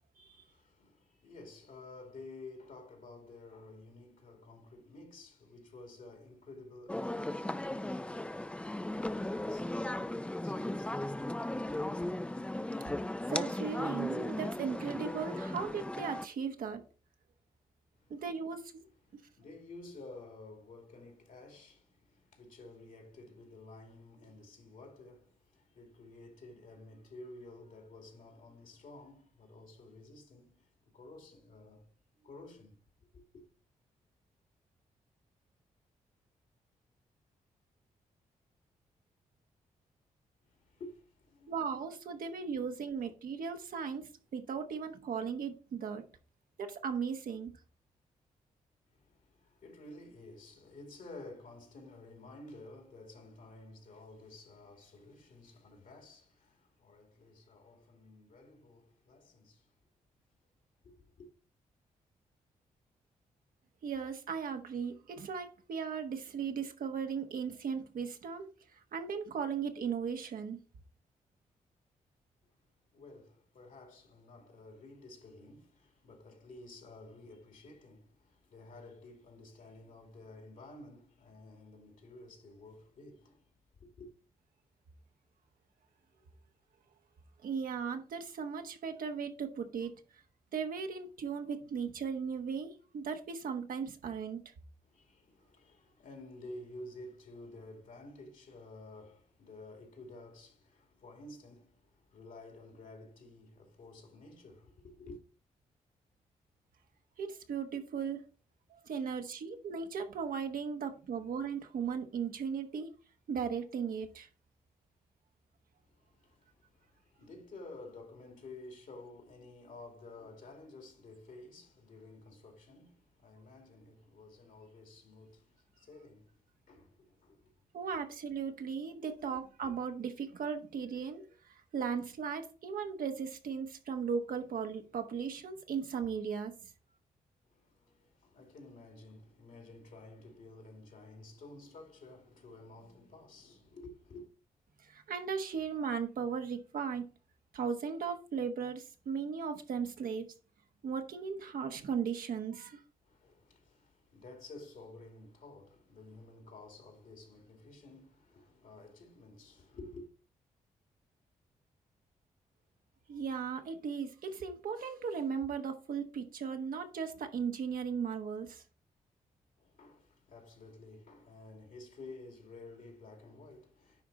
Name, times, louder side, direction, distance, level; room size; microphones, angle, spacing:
voice 1, 0.2-8.5 8.9-11.4 11.6-12.2 18.0-18.2 19.0-32.8 33.1-33.4 40.4-41.6 48.9-59.7 60.8-61.3 72.9-83.5 83.8-84.1 94.8-105.2 115.8-127.6 129.3-129.4 129.6-129.7 137.5-144.3 153.0-160.1 169.6-174.0, left 2 dB, 65° left, 2.5 m, -52 dB
sound 1, 6.9-16.3, left 1 dB, 10° left, 0.4 m, -37 dB
voice 2, 13.3-16.8 18.1-18.9 41.5-46.0 46.6-47.5 63.8-68.5 68.9-70.6 87.4-89.9 90.5-94.4 107.2-108.2 108.7-112.9 113.3-114.3 127.7-136.5 144.8-147.0 147.5-150.3 150.8-152.8 163.1-168.6, right 6 dB, 70° right, 1.2 m, -37 dB
10.0 x 3.6 x 4.0 m
supercardioid pair, 60°, 15 cm